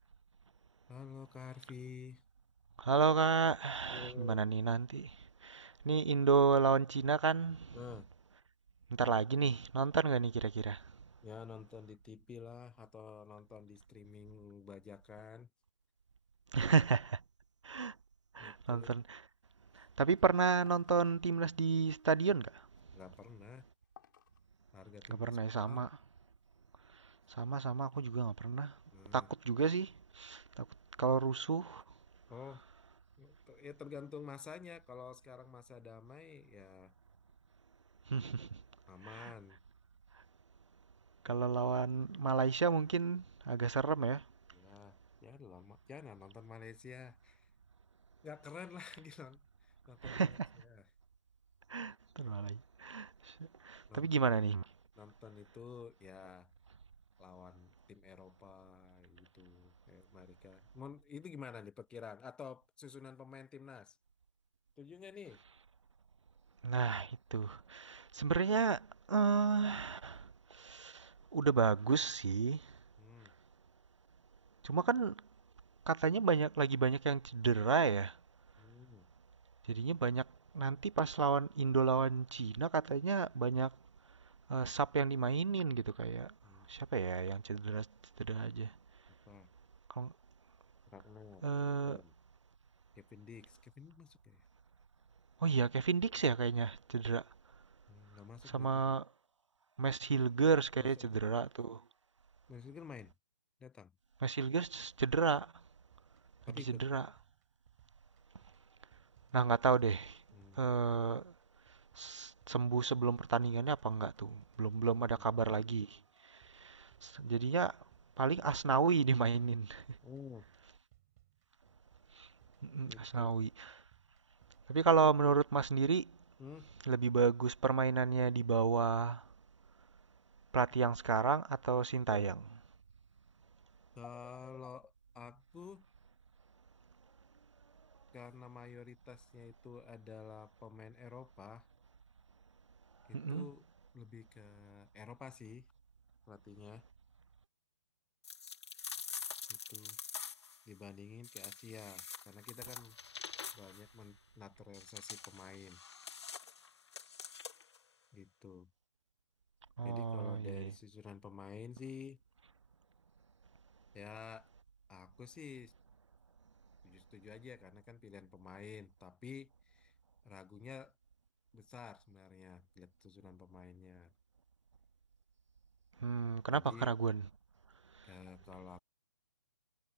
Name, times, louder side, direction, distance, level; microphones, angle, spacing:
voice 1, 0.9-2.2 3.9-4.6 6.2-6.3 7.7-8.1 9.0-9.1 11.2-15.5 18.4-18.9 19.8-19.9 22.9-23.7 24.7-25.9 28.9-29.3 32.3-32.6 33.2-36.9 38.9-39.6 41.2-41.4 44.5-47.5 48.2-50.9 53.9-54.3 55.0-56.5 57.2-64.0 64.8-65.4 73.0-73.3 78.6-79.1 86.4-86.7 89.3-89.5 90.9-91.5 91.8-92.1 93.0-94.4 97.9-98.9 100.8-101.2 102.5-103.1 103.6-103.9 106.5-106.8 110.3-110.7 114.9-115.2 120.0-120.4 122.9-123.3 126.4-126.7 132.1-132.3 134.0-135.8 138.1-141.7 143.1-143.7 143.9-145.7 146.3-146.8 149.5-150.0 150.7-153.0 153.5-155.8 158.1-158.7 159.8-162.2 163.9-164.5 164.9-165.7 166.8-169.9 170.2-170.9 171.5-174.1 176.5-176.9 178.0-178.8, left 6 dB, 5° left, 0.5 m, -52 dB
voice 2, 2.8-7.8 8.9-10.8 16.5-17.2 17.6-17.9 18.3-19.2 19.7-22.6 25.2-25.9 27.3-28.8 29.1-30.7 31.0-31.8 38.1-38.6 39.0-39.3 41.2-44.2 50.0-50.5 51.7-54.6 66.6-72.7 74.6-75.2 75.9-78.2 79.6-80.3 80.5-83.8 84.5-86.3 86.7-87.9 88.2-88.7 89.9-90.1 91.4-92.0 95.4-97.2 98.5-99.0 99.8-101.8 104.2-105.5 106.7-107.1 109.3-110.2 110.6-111.3 112.0-117.8 118.2-120.0 122.2-122.3 122.6-123.7 124.7-126.1 126.9-129.2 130.5-132.4 143.1-143.5 159.8-160.7 176.0-177.2, right 5 dB, 65° right, 0.5 m, -32 dB
sound 1, 19.5-19.8 20.1-21.2 21.5-22.2 22.5-25.0, left 10 dB, 40° left, 4.9 m, -64 dB
sound 2, 105.9-125.5, right 16 dB, 30° right, 5.6 m, -69 dB
sound 3, 148.2-150.6 151.2-153.9 154.7-157.8, left 7 dB, 55° left, 0.4 m, -46 dB
figure-of-eight pair, 135°, 17 cm